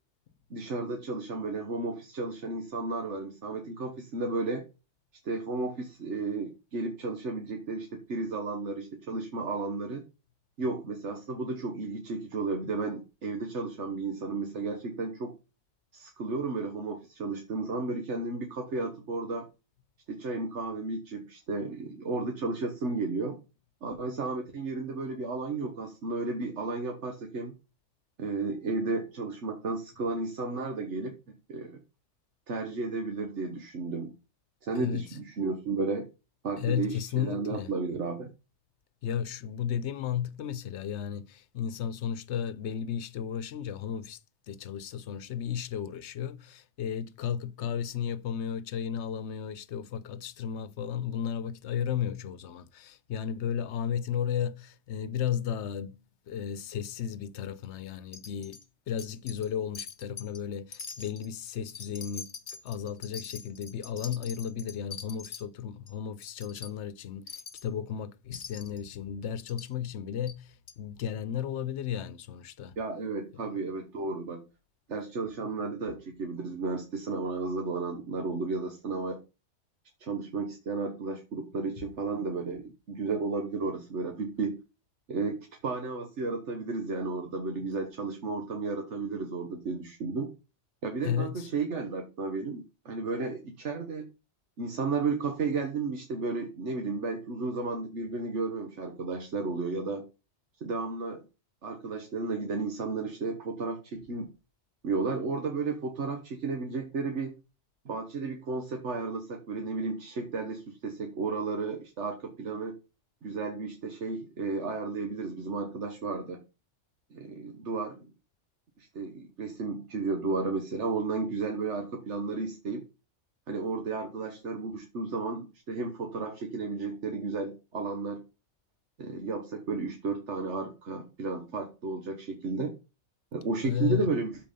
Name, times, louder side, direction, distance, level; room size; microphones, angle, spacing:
voice 1, 0.5-4.6 5.2-10.0 10.6-15.3 15.9-19.5 20.1-23.4 23.8-27.5 28.2-31.8 32.5-34.1 34.6-36.1 36.4-38.3 72.8-74.5 74.9-79.2 80.0-84.6 85.1-90.3 90.8-94.1 94.6-100.1 100.6-101.2 101.6-104.3 104.8-107.4 107.9-112.8 113.2-116.4 117.1-118.0 118.8-122.8 123.5-128.2 129.0-132.7 133.3-134.4, right 3 dB, 85° right, 1.6 m, -33 dB
voice 2, 36.6-37.7 39.0-44.2 44.5-56.0 56.3-58.6 58.9-62.4 62.6-72.8 73.3-73.4 91.0-91.5 133.6-134.1, left 8 dB, 80° left, 1.0 m, -34 dB
Wind chime, 58.1-58.6 59.0-59.5 59.7-60.4 60.7-65.4 65.9-66.0 66.2-66.7 67.3-67.7 68.3-68.8 69.5-69.7 70.3-70.4 70.7-70.8, left 5 dB, 45° left, 1.0 m, -43 dB
13.0 x 4.7 x 5.4 m
omnidirectional pair, 1.2 m